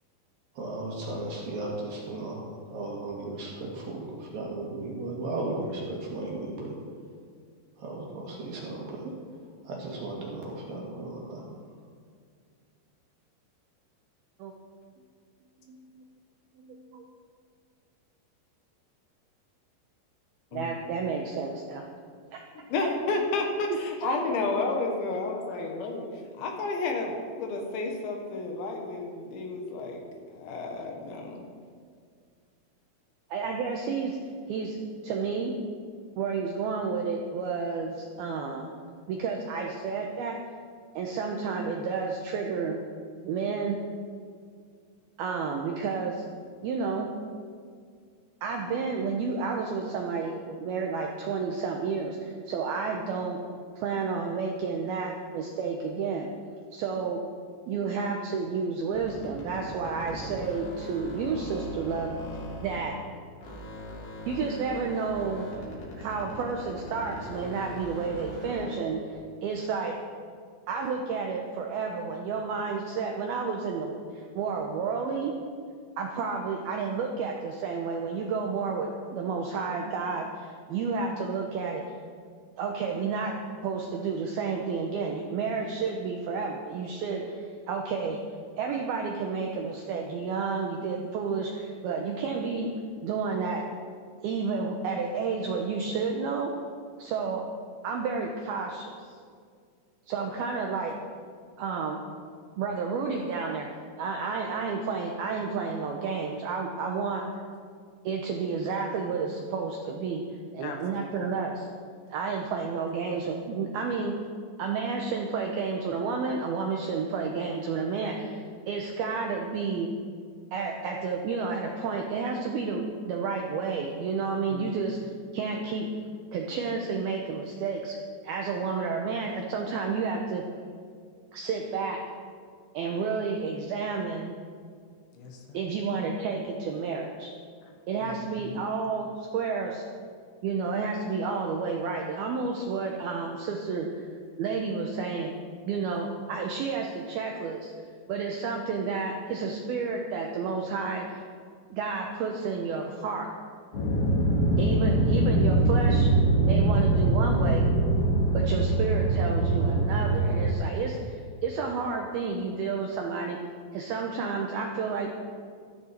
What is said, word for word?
Wow, it's time to see I just, you know, I was gonna be respectful if y'all knew who he was. Well, I was gonna be respectful anyway, but I was gonna say something, but I just wanted to know if y'all knew or not. That that makes sense now. I didn't know what was going. I was like, what? I thought he had a little say something lightly. He was like, uh, no. I, I guess he's he's to me where he's going with it was um because I said that, and sometimes it does trigger men um because you know I've been when you I was with somebody married like twenty some years, so I don't plan on making that mistake again. So you have to use wisdom. That's why I say to you, sister love, that you just never know how a person starts may not be the way they finish. And it's like I look at it forever. When your mindset, when I was in the more worldly, I probably I didn't look at it the same way. When you go more with the Most High God, you have to look at it. Okay, we're not supposed to do the same thing again. Marriage should be forever. You should. Okay, everybody can make a mistake. You're young, you did foolish, but you can't be doing that even at an age where you should know. So I'm very cautious. So I'm kind of like um, Brother Rudy down there. I, I, I ain't playing. I ain't playing no games. I, I want it to be exactly what it's supposed to be, and nothing less. I ain't playing no games with. I mean, a man shouldn't play games with a woman. A woman shouldn't play games with a man. It's got to be at, at the you know at a point. It has to be the the right way. You know what I mean? You just can't keep continuously making mistakes as a woman or a man. And sometimes you have to sit back and really examine yes, if you want to take it to marriage. It has to be all squares, you know, it has to be all the way right. And almost what um, Sister Lady was saying, you know, I, she has the checklist, but it's something that, it's a spirit that the Most High God puts in your heart. Even, even your flesh may want to do one way, but your spirit tells you another. And it's like, it's, it's a hard thing. You deal with somebody, and sometimes I feel like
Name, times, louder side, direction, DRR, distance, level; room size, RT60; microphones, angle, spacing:
voice 1, 0.6-6.7 7.8-9.1 9.6-11.4, right 2 dB, 55° right, -3 dB, 3.5 m, -35 dB
voice 2, 20.5-21.9 22.3-22.4 22.8-22.9 23.6-24.1 33.3-34.2 34.5-34.8 35.0-35.6 36.2-38.7 39.1-40.4 41.0-42.8 43.2-43.8 45.2-46.2 46.6-47.1 48.4-53.4 53.8-56.3 56.7-57.2 57.7-62.1 62.6-63.0 64.3-65.5 66.0-70.0 70.7-75.3 76.0-81.8 82.6-83.4 83.6-88.2 88.6-92.7 93.0-93.6 94.2-96.5 97.0-97.5 97.8-99.2 100.1-101.0 101.6-102.0 102.6-103.7 104.0-107.3 108.0-110.2 110.5-111.7 112.1-114.2 114.6-119.9 120.5-125.9 126.3-128.0 128.2-130.4 131.3-132.0 132.7-134.4 135.5-137.3 137.9-139.9 140.4-144.1 144.4-145.3 145.7-147.7 148.1-151.2 151.7-153.3 154.6-156.1 156.4-157.7 158.3-163.4 163.7-165.1, right 5 dB, 80° right, 1 dB, 2.3 m, -31 dB
voice 3, 22.7-26.1 26.4-30.0 30.3-31.5 110.6-111.1 124.5-124.6 135.1-135.6 138.0-138.6, left 3 dB, 75° left, 2 dB, 3.7 m, -32 dB
sound 1, 58.9-63.1 63.4-68.8, equal, 55° left, 4.4 m, -40 dB
sound 2, 153.7-160.5, right 2 dB, 40° left, 2.3 m, -23 dB
13.5 x 13.5 x 4.5 m, 2.1 s
omnidirectional pair, 5.5 m